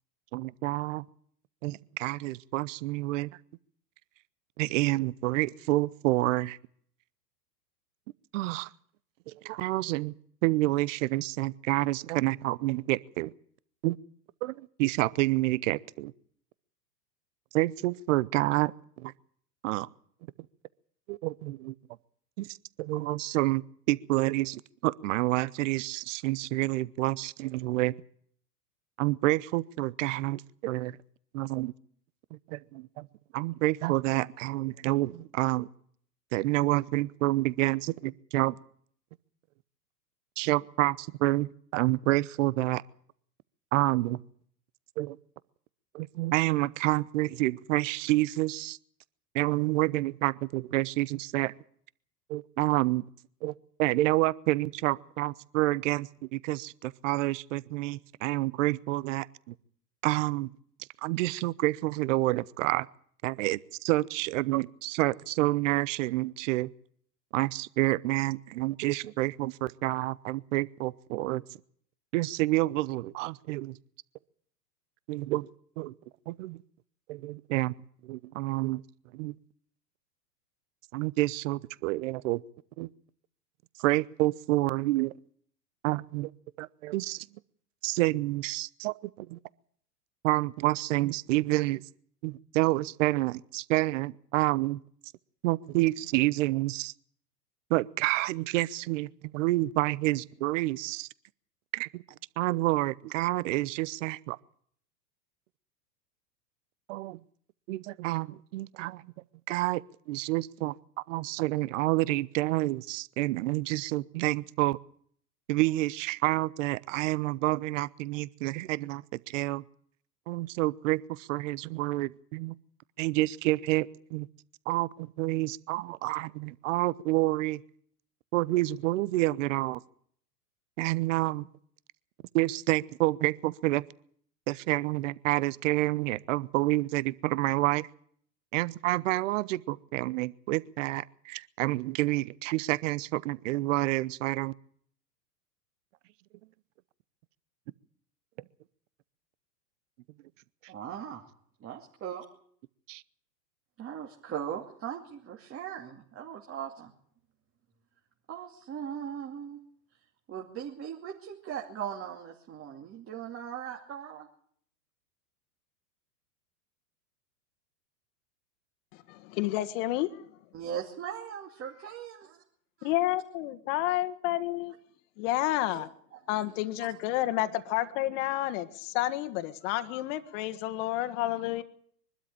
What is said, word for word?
Oh God, that God has blessed me with. I am grateful for oh, trials and tribulations that God is going to help me to get through. He's helping me to get through. Grateful for God. Uh, some people that He's put in my life that He's sincerely blessed me with. I'm grateful for God for. Um, I'm grateful that um, no um, that no weapon formed against me shall shall prosper. I'm grateful that um I am a conqueror through Christ Jesus. And I'm more than a conqueror through Christ Jesus. That um that no weapon shall prosper against me because the Father is with me. I am grateful that um I'm just so grateful for the Word of God. That it's such um, so so nourishing to my spirit, man. And I'm just grateful for God. I'm grateful for just to be able to love Him. Yeah. Um, I'm just so grateful. Grateful for um, just things, um, blessings, even though it's been a, it's been a, um, a few seasons. But God gets me through by His grace. Our Lord, God is just that. Um, God, God is just so awesome in all that He does. And I'm just so thankful to be His child, that I am above and not beneath, the head, not the tail. I'm so grateful for His word. I just give Him all the praise, all honor, all glory, for He's worthy of it all. And um, just thankful, grateful for the the family that God has given me, of believers that He put in my life, and for my biological family. With that, I'm giving you two seconds to put my earbud in so I don't. Wow, that's cool. That was cool. Thank you for sharing. That was awesome. Awesome. Well, B B, what you got going on this morning? You doing all right, darling? Can you guys hear me? Yes, ma'am. Sure can. Yes. Hi, everybody. Yeah. Um, things are good. I'm at the park right now and it's sunny, but it's not humid. Praise the Lord. Hallelujah.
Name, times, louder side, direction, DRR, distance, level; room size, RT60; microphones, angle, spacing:
voice 1, 0.3-1.0 1.6-3.4 4.6-6.6 8.3-8.7 9.3-10.1 10.4-13.3 13.8-14.0 14.4-16.1 17.5-18.7 19.0-19.1 19.6-19.9 21.1-21.7 22.4-27.9 29.0-31.0 31.3-31.7 32.3-33.1 33.3-35.7 36.3-38.6 40.4-42.8 43.7-44.2 45.0-45.2 45.9-48.8 49.3-51.5 52.3-53.0 53.4-59.5 60.0-60.5 61.0-62.9 63.2-66.7 67.3-71.4 72.1-73.8 75.1-75.5 75.8-75.9 76.3-76.6 77.1-77.7 78.0-78.8 79.1-79.3 80.9-82.4 82.8-82.9 83.8-85.1 85.8-86.3 86.6-87.3 87.8-89.4 90.2-91.8 92.2-94.8 95.4-96.9 97.7-101.1 101.7-102.0 102.4-104.4 106.9-107.2 107.7-109.1 109.5-110.8 111.1-114.8 115.5-119.6 120.3-122.5 123.0-124.3 124.7-127.6 128.3-129.8 130.8-131.5 132.3-133.8 134.5-137.9 138.5-144.5 152.9-153.0, right 19 dB, 50° right, 21 dB, 0.8 m, -28 dB
voice 2, 150.7-151.2 151.6-152.2 153.8-156.9 158.3-159.6 160.3-164.3 170.5-172.4 172.8-172.9 175.7-175.8 176.1-176.2, right 9 dB, 25° right, 1 dB, 2.5 m, -39 dB
voice 3, 169.1-170.2 172.8-174.7 175.2-175.9 176.3-181.6, left 15 dB, 45° left, 9 dB, 1.7 m, -30 dB
23.5 x 12.5 x 8.8 m, 0.62 s
hypercardioid pair, 115°, 49 cm